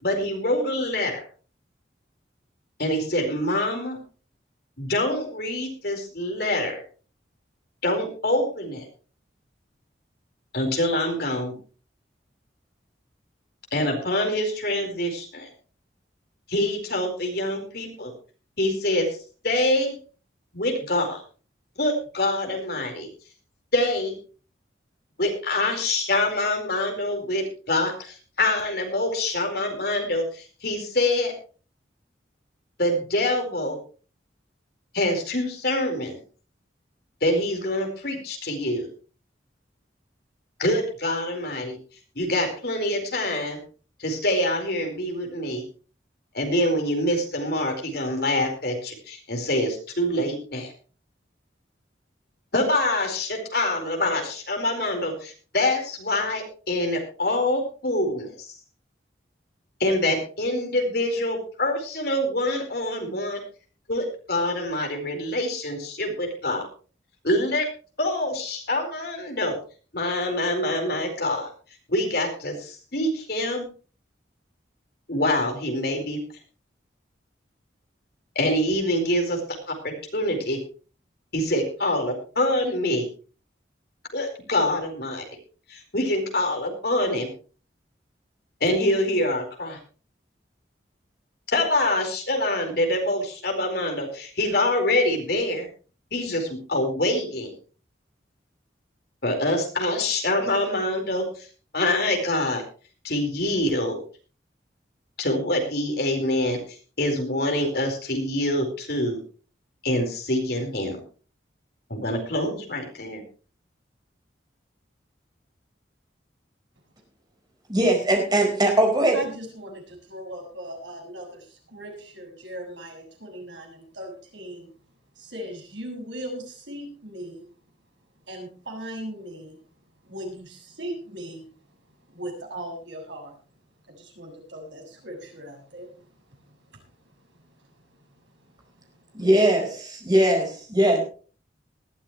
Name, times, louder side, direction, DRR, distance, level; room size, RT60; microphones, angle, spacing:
voice 1, 0.0-1.3 2.8-4.0 4.8-6.8 7.8-8.8 10.5-11.6 13.7-15.5 16.5-18.1 18.6-19.2 19.4-19.9 20.5-21.2 21.8-23.1 23.7-24.2 25.2-31.3 32.8-33.8 34.9-36.1 37.2-38.9 40.6-41.8 42.1-43.6 44.0-45.6 46.3-50.7 52.5-58.5 59.8-63.4 63.9-66.7 67.2-67.7 68.0-69.5 69.9-71.5 71.9-73.6 75.1-76.2 78.3-79.4 79.7-80.6 81.3-83.1 84.1-85.2 85.7-87.3 88.6-89.8 91.5-95.7 96.1-97.5 99.2-101.5 101.7-102.6 103.0-104.0 105.2-106.6 107.0-109.2 109.8-111.0 111.9-113.2, left 1 dB, 55° left, 3 dB, 4.6 m, -25 dB
voice 2, 117.7-119.2 139.1-141.0, right 1 dB, 20° right, 2 dB, 4.7 m, -20 dB
voice 3, 119.1-124.7 125.2-127.5 128.3-129.6 130.0-131.4 132.1-133.3 133.9-138.0 138.3-138.9, equal, 80° right, 1 dB, 7.0 m, -39 dB
19.5 x 13.0 x 3.2 m, 0.38 s
head